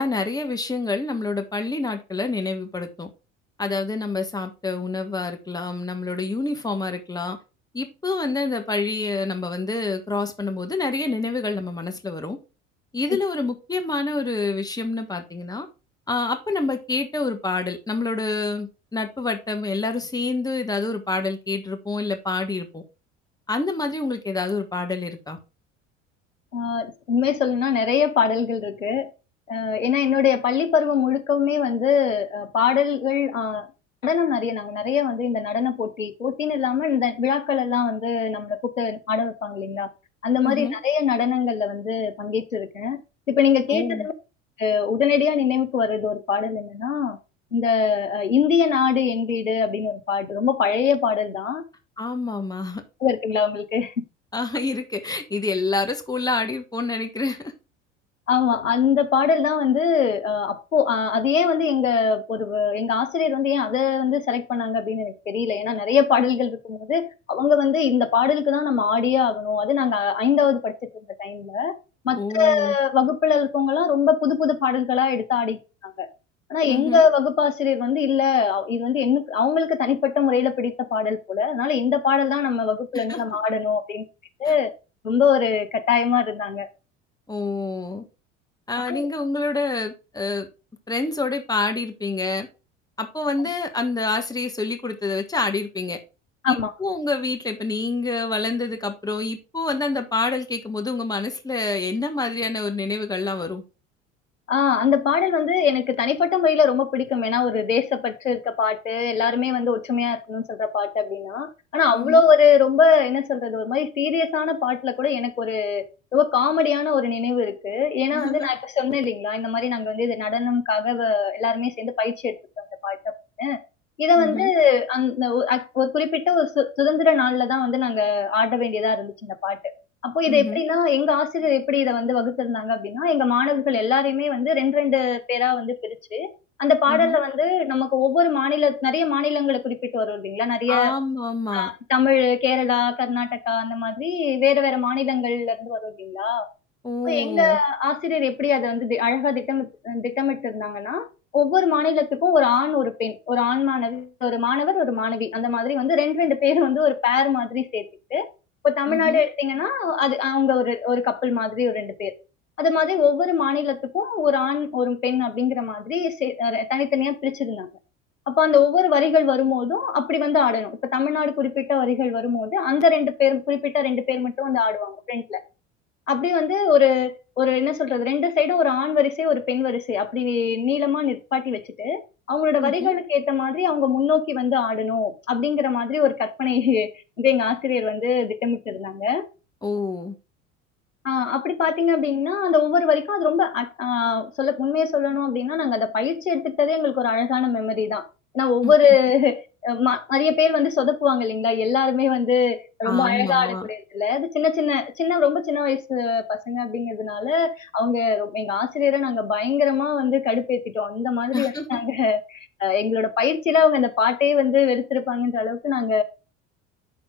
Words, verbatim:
நெறைய விஷயங்கள் நம்மளோட பள்ளி நாட்கள நினைவுபடுத்தும். அதாவது நம்ம சாப்பிட்ட உணவா இருக்கலாம், நம்மளோட யூனிஃபார்மா இருக்கலாம். இப்போ வந்து அந்த பள்ளிய நம்ம வந்து கிராஸ் பண்ணும்போது நெறைய நினைவுகள் நம்ம மனசுல வரும். இதுல ஒரு முக்கியமான ஒரு விஷயம்னு பார்த்தீங்கன்னா, அ அப்ப நம்ம கேட்ட ஒரு பாடல். நம்மளோட நட்பு வட்டம் எல்லாரும் சேர்ந்து ஏதாவது ஒரு பாடல் கேட்டிருப்போம், இல்ல பாடியிருப்போம். அந்த மாதிரி உங்களுக்கு ஏதாவது ஒரு பாடல் இருக்கா? ஆ உண்மைய சொல்லணும்னா நெறைய பாடல்கள் இருக்கு. அ ஏன்னா என்னுடைய பள்ளி பருவம் முழுக்கவுமே வந்து அ பாடல்கள், அ நடனம் நெறைய நாங்க நெறைய வந்து இந்த நடன போட்டி, போட்டின்னு இல்லாம இந்த விழாக்கள் எல்லாம் வந்து நம்மள கூப்ட்டு ஆட வைப்பாங்க இல்லீங்களா? அந்த மாரி ம்ஹ்ம். நெறைய நடனங்கள்ல வந்து பங்கேற்றிருக்கேன். இப்ப நீங்க ஓ! கேட்டதும் அ உடனடியா நினைவுக்கு வர்றது ஒரு பாடல் என்னன்னா, இந்த அ "இந்திய நாடு என் வீடு" அப்படின்னு ஒரு பாட்டு. ரொம்ப பழைய பாடல் தான். ஆமாமா. ஞாபகம் இருக்குங்களா உங்களுக்கு? ஆ இருக்கு. இது எல்லாரும் ஸ்கூல்ல ஆடியிருப்போம்னு நெனைக்கிறேன். ஆமா. அந்த பாடல் தான் வந்து அ அப்போ அ அது ஏன் வந்து எங்க ஒரு வ- எங்க ஆசிரியர் வந்து ஏன் அத வந்து செலக்ட் பண்ணாங்க அப்படின்னு எனக்கு தெரியல. ஏன்னா நெறைய பாடல்கள் இருக்கும்போது, அவங்க வந்து இந்த பாடலுக்கு தான் நம்ம ஆடியே ஆகணும். அது நாங்க ஐந்தாவது படிச்சுட்டு இருந்த டைம்ல. ஓ! மத்த வகுப்புல இருக்கவங்கலாம் ரொம்ப புது புது பாடல்களா எடுத்து ஆடிட்டு இருந்தாங்க. ஆனா எங்க ம்ஹ்ம். வகுப்பாசிரியர் வந்து இல்ல, அவ் இது வந்து என்க்கு அவங்களுக்கு தனிப்பட்ட முறையில பிடித்த பாடல் போல. அதனால இந்த பாடல் தான் நம்ம வகுப்புல வந்து நம்ம ஆடணும் அப்படின்னு சொல்லிட்டு, ரொம்ப ஒரு கட்டாயமா இருந்தாங்க. ஓ! அ நீங்க உங்களோட அ ஃப்ரெண்ட்ஸோட இப்ப ஆடியிருப்பீங்க. அப்போ வந்து அந்த ஆசிரியர் சொல்லிக் குடுத்தத வச்சு ஆடியிருப்பீங்க. ஆமா. இப்போ உங்க வீட்ல இப்ப நீங்க வளர்ந்ததுக்கு அப்புறம், இப்போ வந்து அந்த பாடல் கேட்கும்போது உங்க மனசுல என்ன மாதிரியான ஒரு நினைவுகள்லாம் வரும்? ஆ அந்த பாடல் வந்து எனக்கு தனிப்பட்ட முறையில ரொம்ப பிடிக்கும். ஏன்னா, ஒரு தேசப்பற்று இருக்க பாட்டு, எல்லாருமே வந்து ஒற்றுமையா இருக்கணும்னு சொல்ற பாட்டு அப்டின்னா. ஆனா, அவ்ளோ ம்ஹ்ம். ஒரு ரொம்ப என்ன சொல்றது, ஒரு மாரி சீரியஸான பாட்டுல கூட எனக்கு ஒரு ரொம்ப காமெடியான ஒரு நினைவு இருக்கு. ஏன்னா வந்து நான் இப்ப சொன்னேன் இல்லீங்களா, இந்த மாரி நாங்க வந்து இது நடனம்க்காக வ எல்லாருமே சேர்ந்து பயிற்சி எடுத்துக்கிட்டோம் இந்த பாட்ட அப்படின்னு. இத வந்து ம்ஹ்ம். அந்த ஒ அக் ஒரு குறிப்பிட்ட ஒரு சு சுதந்திர நாள்ல தான் வந்து நாங்க ஆட வேண்டியதா இருந்துச்சு இந்த பாட்டு. அப்போ இது ம்ஹ்ம். எப்படின்னா, எங்க ஆசிரியர் எப்படி இத வந்து வகுத்திருந்தாங்க அப்படின்னா, எங்க மாணவர்கள் எல்லாரையுமே வந்து ரெண்டு, ரெண்டு பேரா வந்து பிரிச்சு, அந்த ம்ஹ்ம். பாடல்ல வந்து நமக்கு ஒவ்வொரு மாநில நெறைய மாநிலங்கள குறிப்பிட்டு வரும் இல்லைங்களா? நெறைய ஆமாமா. தமிழ், கேரளா, கர்நாடகா அந்த மாதிரி வேற வேற மாநிலங்கள்ல இருந்து வரும் இல்லைங்களா? அப்ப எங்க ஓ! ஆசிரியர் எப்படி அத வந்து தி அழகா திட்டமிட் திட்டமிட்டிருந்தாங்கன்னா, ஒவ்வொரு மாநிலத்துக்கும் ஒரு ஆண், ஒரு பெண். ஒரு ஆண் மாணவி, ஒரு மாணவர், ஒரு மாணவி. அந்த மாதிரி வந்து ரெண்டு, ரெண்டு பேர் வந்து ஒரு பேர் மாதிரி சேர்த்துக்கிட்டு, இப்ப தமிழ்நாடு ம்ஹ்ம். எடுத்தீங்கன்னா, அது அவங்க ஒரு ஒரு கப்பிள் மாதிரி ஒரு ரெண்டு பேர். அது மாதிரி ஒவ்வொரு மாநிலத்துக்கும் ஒரு ஆண், ஒரு பெண் அப்படிங்கிற மாதிரி சே அ தனித்தனியா பிரிச்சிருந்தாங்க. அப்ப அந்த ஒவ்வொரு வரிகள் வரும்போதும், அப்படி வந்து ஆடணும். இப்ப தமிழ்நாடு குறிப்பிட்ட வரிகள் வரும்போது, அந்த ரெண்டு பேர் குறிப்பிட்ட ரெண்டு பேர் மட்டும் வந்து ஆடுவாங்க ஃப்ரண்ட்ல. அப்படி வந்து ஒரு ஒரு என்ன சொல்றது, ரெண்டு சைடும் ஒரு ஆண் வரிசை, ஒரு பெண் வரிசை அப்படி நீளமா நிப்பாட்டி வச்சுட்டு, அவங்களோட ம்ஹ்ம். வரிகளுக்கு ஏத்த மாதிரி அவங்க முன்னோக்கி வந்து ஆடணும். அப்படிங்கிற மாதிரி ஒரு கற்பனை வந்து எங்க ஆசிரியர் வந்து திட்டமிட்டிருந்தாங்க. ஓ! ஆ அப்படி பார்த்தீங்க அப்படின்னா, அந்த ஒவ்வொரு வரிக்கும் அது ரொம்ப அட் ஆ சொல்ல உண்மைய சொல்லணும் அப்படின்னா, நாங்க அத பயிற்சி எடுத்துக்கிட்டதே எங்களுக்கு ஒரு அழகான மெமரி தான். ஏன்னா ஒவ்வொரு ம நெறைய பேர் வந்து சொதப்புவாங்க இல்லைங்களா? எல்லாருமே வந்து ரொம்ப அழகா ஆமா. ஆடக்கூடியதில்ல. அது சின்ன சின்ன சின்ன ரொம்ப சின்ன வயசு பசங்க அப்படிங்கிறதுனால, அவங்க ரொ- எங்க ஆசிரியர நாங்க பயங்கரமா வந்து கடுப்பேத்திட்டோம். அந்த மாதிரி வந்து நாங்க அ எங்களோட பயிற்சியில அவங்க அந்த பாட்டே வந்து வெறுத்திருப்பாங்கன்ற அளவுக்கு நாங்க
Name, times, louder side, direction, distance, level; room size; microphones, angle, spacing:
voice 1, 0.0-3.1 3.6-7.4 7.7-12.4 12.9-15.7 16.1-22.8 23.5-25.4 40.4-40.8 43.7-44.1 52.0-52.8 54.3-57.5 72.1-72.7 76.7-77.0 82.9-83.2 84.4-84.5 87.3-88.0 88.7-90.5 90.9-92.5 93.0-96.0 96.5-103.6 111.9-112.2 118.1-118.5 124.2-124.5 130.3-130.6 136.9-137.2 140.7-141.7 146.8-147.6 158.9-159.2 182.6-183.0 189.6-190.1 198.6-198.7 202.8-203.7 211.3-211.8, left 3 dB, 10° left, 1.5 m, -27 dB
voice 2, 26.5-29.1 29.5-33.7 34.0-39.9 40.2-43.0 43.3-44.1 44.6-47.2 47.5-51.6 53.0-54.0 58.3-70.8 71.2-71.8 72.0-76.1 76.5-84.1 84.4-84.7 85.0-86.7 88.9-89.1 96.4-96.7 104.5-123.6 124.0-129.7 130.0-136.3 136.6-140.9 141.5-146.5 147.1-151.1 151.3-158.3 158.6-162.1 162.6-167.7 168.3-175.4 176.1-182.0 182.3-186.9 187.2-189.3 191.0-198.1 198.3-216.0, left 7 dB, 85° left, 0.7 m, -22 dB
11.0 x 4.3 x 3.7 m
figure-of-eight pair, 65°, 37 cm